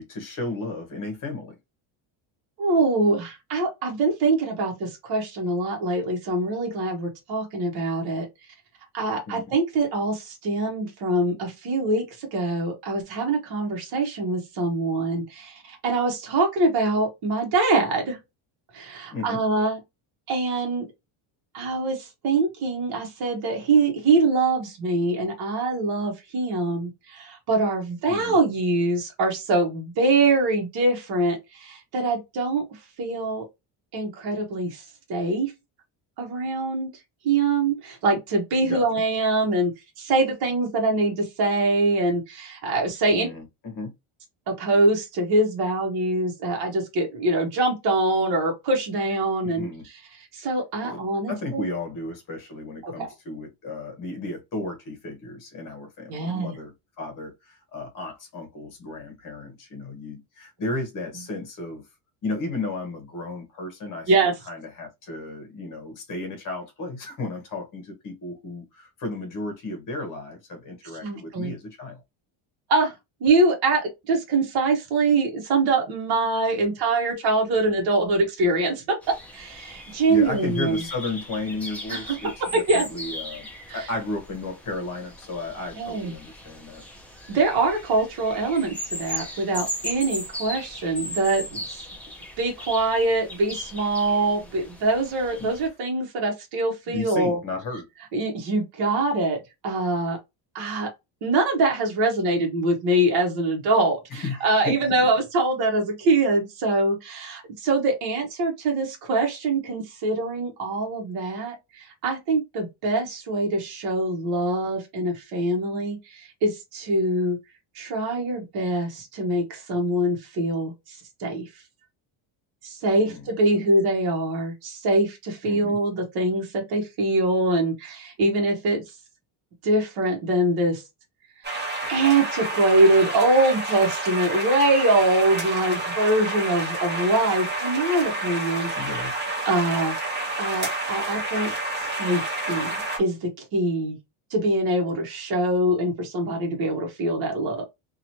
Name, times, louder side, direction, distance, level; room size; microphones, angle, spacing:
voice 1, 0.0-1.6 9.3-9.5 19.1-19.4 28.1-28.4 38.6-38.8 43.1-43.9 49.4-49.8 50.8-51.0 51.3-61.8 62.2-72.0 80.1-83.5 83.7-86.8 95.4-95.5 96.9-97.9 104.1-105.2 123.0-123.7 125.4-125.8 138.7-139.1, left 2 dB, 40° left, 1.0 m, -34 dB
voice 2, 2.6-8.3 8.9-18.2 18.7-19.8 20.3-20.9 21.5-32.6 33.0-33.4 33.9-34.8 35.1-35.5 36.2-36.9 37.2-39.7 40.0-43.3 44.6-49.7 50.3-51.7 52.8-52.9 56.1-56.5 64.1-64.3 71.0-71.5 72.7-72.9 73.2-73.8 74.1-79.0 79.3-80.8 81.9-82.0 82.5-82.8 83.7-83.8 85.8-86.1 87.3-91.6 92.4-97.4 98.1-99.4 99.6-100.2 100.5-100.9 101.2-117.4 117.7-121.5 122.6-128.8 129.6-130.8 131.5-131.6 131.9-138.7 139.5-139.9 140.4-141.5 141.8-144.0 144.3-147.6, right 2 dB, 50° right, 1.0 m, -23 dB
sound 1, 79.0-95.7, equal, 5° left, 0.4 m, -37 dB
sound 2, 131.4-143.0, right 2 dB, 20° right, 1.0 m, -29 dB
2.9 x 2.4 x 2.8 m
cardioid pair, 165°, 50 cm